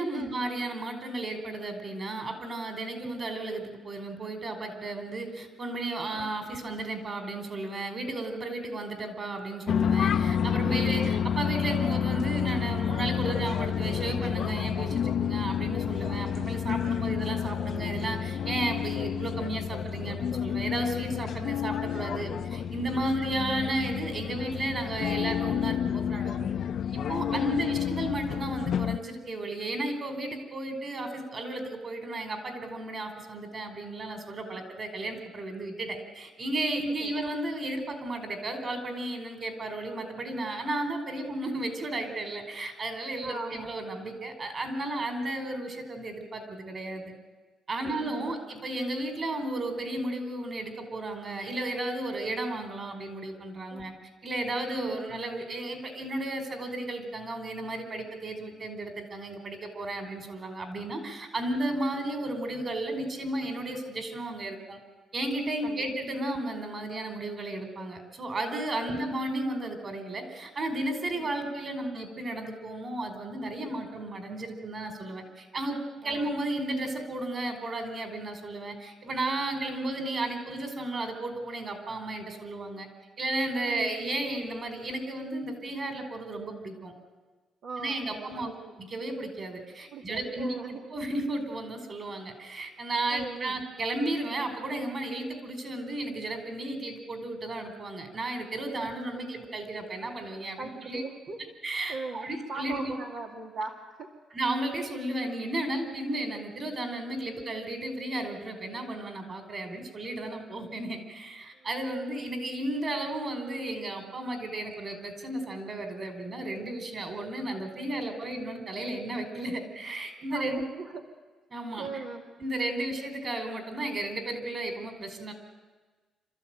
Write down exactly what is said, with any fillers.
மாரியான மாற்றங்கள் ஏற்படுது அப்டின்னா, அப்ப நான் தினைக்கும் வந்து அலுவலகத்துக்கு போயிருவேன். போயிட்டு அப்பாகிட்ட வந்து ஃபோன் பண்ணி "ஆ ஆஃபீஸ் வந்துட்டேன்ப்பா" அப்டின்னு சொல்லுவேன். வீட்டுக்கு வந்ததுக்கப்புறம் "வீட்டுக்கு வந்துட்டேன்ப்பா" அப்டின்னு சொல்லுவேன். அப்புறமேலு அப்பா வீட்ல இருக்கும்போது வந்து நானு மூணு நாளைக்கு ஒரு தடவ ஞாபகப்படுத்துவேன். "ஷேவ் பண்ணுங்க, ஏன் இப்படி வச்சுட்டுருக்கீங்க?" அப்படின்னு சொல்லுவேன். அப்புறமேலு சாப்பிடும்போது "இதெல்லாம் சாப்பிடுங்க. இதெல்லாம் ஏன் இப்படி இவ்ளோ கம்மியா சாப்பிடுறீங்க?" அப்படின்னு சொல்லுவேன். ஏதாவது ஸ்வீட் சாப்பிட்டா சாப்பிடக்கூடாது. இந்த மாதிரியான இது எங்க வீட்ல நாங்க எல்லாருமே ஒண்ணா இருக்கும்போது நடக்கும். இப்போ அந்த விஷயங்கள் மட்டும் தான் வந்து குறைஞ்சிருக்கே ஒழிய, ஏன்னா இப்போ வீட்டுக்கு போயிட்டு ஆஃபீஸ் அலுவலகத்துக்கு போயிட்டு நான் எங்க அப்பாகிட்ட ஃபோன் பண்ணி ஆஃபீஸ் வந்துட்டேன் அப்டின்லாம் நான் சொல்ற பழக்கத்த கல்யாணத்துக்கு அப்புறம் வந்து விட்டுட்டேன். இங்க இங்க இவர் வந்து எதிர்பார்க்க மாட்டாரு. எப்பயாவது கால் பண்ணி என்னன்னு கேட்பாரு ஒழிய, மத்தபடி நான் நான் தான் பெரிய பொண்ணு மெச்சூர்ட் ஆயிட்டேன்ல. அதனால எல்லாருக்கும் என் மேல ஒரு நம்பிக்கை. அ அதனால அந்த ஒரு விஷயத்த வந்து எதிர்பார்க்கிறது கிடையாது. ஆனாலும், இப்ப எங்க வீட்ல அவங்க ஒரு பெரிய முடிவு ஒண்ணு எடுக்க போறாங்க. இல்ல ஏதாவது ஒரு இடம் வாங்கலாம் அப்படின்னு முடிவு பண்றாங்க. இல்ல ஏதாவது ஒரு நல்ல வி எ இப்ப என்னுடைய சகோதரிகள் இருக்காங்க. அவங்க இந்த மாரி படிப்ப தேர்வு தேர்ந்தெடுத்திருக்காங்க. இங்க படிக்க போறேன் அப்படின்னு சொல்றாங்க. அப்படின்னா, அந்த மாதிரி ஒரு முடிவுகள்ல நிச்சயமா என்னுடைய சஜஷனும் அங்க இருக்கும். என்கிட்ட கேட்டுட்டு தான் அவங்க அந்த மாதிரியான முடிவுகள எடுப்பாங்க. ஸோ அது அந்த பாண்டிங் வந்து அது குறையல. ஆனா தினசரி வாழ்க்கையில நம்ம எப்படி நடந்துக்குவோமோ, அது வந்து நெறைய மாற்றம் அடைஞ்சிருக்குன்னு தான் நான் சொல்லுவேன். அவங்க கிளம்பும்போது இந்த ட்ரெஸ்ஸ போடுங்க, போடாதீங்க அப்படின்னு நான் சொல்லுவேன். இப்ப நான் கிளம்பும்போது, "நீ அன்னைக்கு புது ட்ரெஸ் வாங்குனோம்ல, அத போட்டு போன்னு" எங்க அப்பா, அம்மா என்ட்ட சொல்லுவாங்க. இல்லன்னா இந்த ஏன் இந்த மாரி எனக்கு வந்து இந்த ஃப்ரீ ஹேர்ல போறது ரொம்ப பிடிக்கும். ஓ! ஆனா எங்க அப்பா, அம்மாவுக்கு பிடிக்கவே பிடிக்காது. ஜட பிடிக்காது. பின்னி இப்போ போட்டுவோன்னு தான் சொல்லுவாங்க. ஓ! நான் நான் கிளம்பிருவேன். அப்ப கூட எங்க அம்மா இழுத்து புடிச்சு வந்து எனக்கு ஜட பின்னி கிளிப் போட்டு விட்டு தான் அனுப்புவாங்க. நான் இந்த தெருவ தாண்டுனோனமே கிளிப் கழட்டிட்டு அப்ப என்ன பண்ணுவீங்க? அப்படின்னு சொல்லி கழட்டிட்டு ம். அப்படி பாப்பாவ சொல்லிடுவேன். போறாங்க அப்டின்ட்டா? நான் அவங்கள்ட்டயே சொல்லுவேன். "நீ என்ன வேணாலும் பின்னு. நான் இந்த தெருவ தாண்டுனதுமே கிளிப்பு கழட்டிட்டு ஃப்ரீ ஹேர் விட்டுருவேன். இப்ப என்ன பண்ணுவ நான் பார்க்குறேன்" அப்படின்னு சொல்லிட்டு தான் நான் போவேனே. அது வந்து எனக்கு இன்றளவும் வந்து எங்க அப்பா, அம்மா கிட்ட எனக்கு ஒரு பிரச்சனை சண்டை வருது அப்படின்னா ரெண்டு விஷயம். ஒண்ணு நான் அந்த ஃப்ரீ ஹேர்ல போறேன். இன்னொன்னு தலையில எண்ணெய் வைக்கல. இந்த ரெண்டு ஐயய்யோ! ஆமா. ம். இந்த ரெண்டு விஷயத்துக்காக மட்டும் தான் எங்க ரெண்டு பேருக்குள்ள எப்பவுமே பிரச்சனை.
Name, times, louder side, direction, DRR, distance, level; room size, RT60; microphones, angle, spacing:
voice 1, 0.0-26.5 26.9-47.1 47.7-53.9 54.2-64.8 65.1-75.8 76.0-82.9 83.2-86.9 87.8-88.5 88.8-101.0 101.6-102.9 104.3-120.6 121.5-121.9 122.4-125.3, right 1 dB, 40° right, 6 dB, 5.0 m, -34 dB
sound 1, 9.7-29.0, left 8 dB, 65° left, 0.7 m, -29 dB
voice 2, 10.8-11.2 17.0-17.2 27.3-27.8 37.0-37.2 43.2-43.7 47.8-48.4 49.1-49.2 53.7-53.8 54.8-55.2 65.6-65.8 68.8-69.0 71.1-71.3 76.0-76.3 79.6-79.8 83.6-84.1 87.6-88.7 89.9-90.8 93.1-93.7 98.8-99.3 100.6-101.4 101.9-104.1 118.0-118.1 120.3-121.0 121.8-122.2, right 4 dB, 70° right, 0 dB, 2.3 m, -39 dB
27.5 x 14.0 x 9.2 m, 1.4 s
cardioid pair, 90°, 0 cm